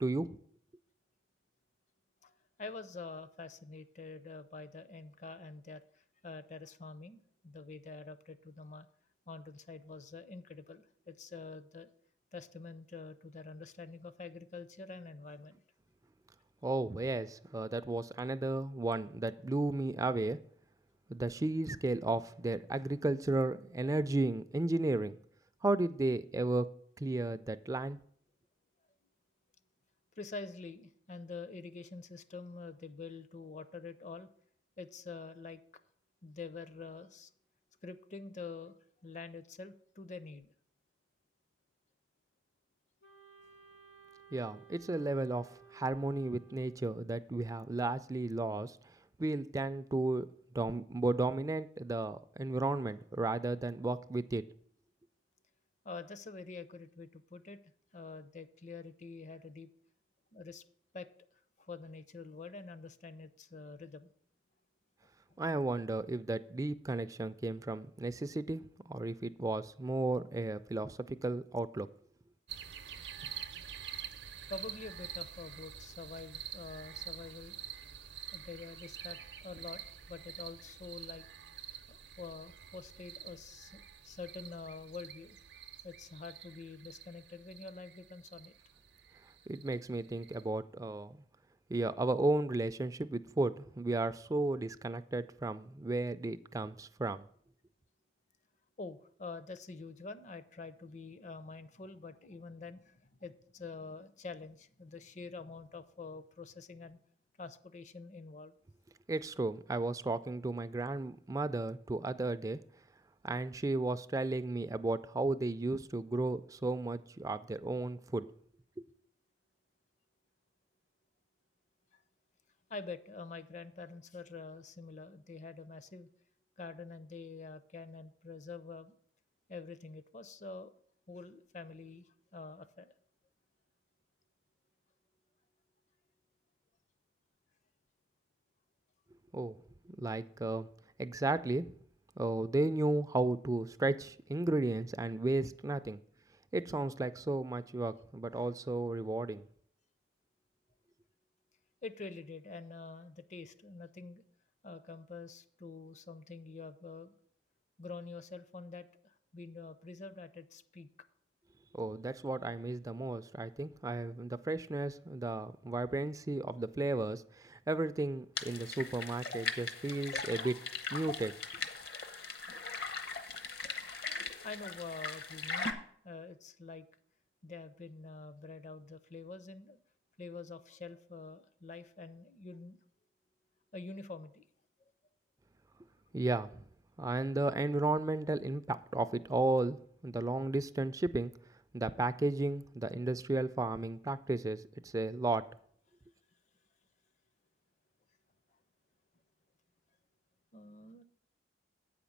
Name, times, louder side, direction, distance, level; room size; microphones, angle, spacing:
voice 1, 0.0-0.4 16.6-20.4 21.1-25.2 25.6-26.7 27.0-28.0 44.3-48.8 49.2-50.3 50.5-54.4 65.4-71.9 89.5-91.2 91.7-97.2 109.1-112.6 113.2-118.3 118.8-118.9 139.3-139.6 139.8-140.7 141.0-141.7 142.2-146.0 146.5-149.4 161.7-170.6 170.9-171.3 186.1-186.6 187.0-189.8 190.0-191.3 191.7-195.5, right 2 dB, 20° right, 0.3 m, -34 dB
voice 2, 2.6-5.8 6.2-8.9 9.3-11.9 12.3-15.6 30.2-34.3 34.8-35.6 36.2-37.3 37.8-38.8 39.0-40.5 55.8-57.6 57.9-59.7 60.3-60.6 60.9-61.1 61.6-64.1 74.5-77.6 78.3-79.8 80.1-81.2 81.9-85.4 85.8-88.5 98.8-107.0 107.4-108.5 122.7-126.1 126.6-128.9 129.5-130.7 131.1-132.1 132.3-132.9 151.8-154.2 154.6-157.1 157.8-160.9 174.4-175.8 176.0-176.9 177.4-179.8 180.2-182.8 183.7-184.4 200.5-201.0, left 4 dB, 45° left, 0.6 m, -47 dB
Wind instrument woodwind instrument, 43.0-47.0, right 5 dB, 90° left, 1.7 m, -59 dB
sound 1, 72.5-90.4, right 8 dB, 85° right, 0.7 m, -48 dB
sound 2, 168.4-175.7, left 4 dB, 60° left, 0.9 m, -40 dB
8.5 x 5.1 x 7.1 m
head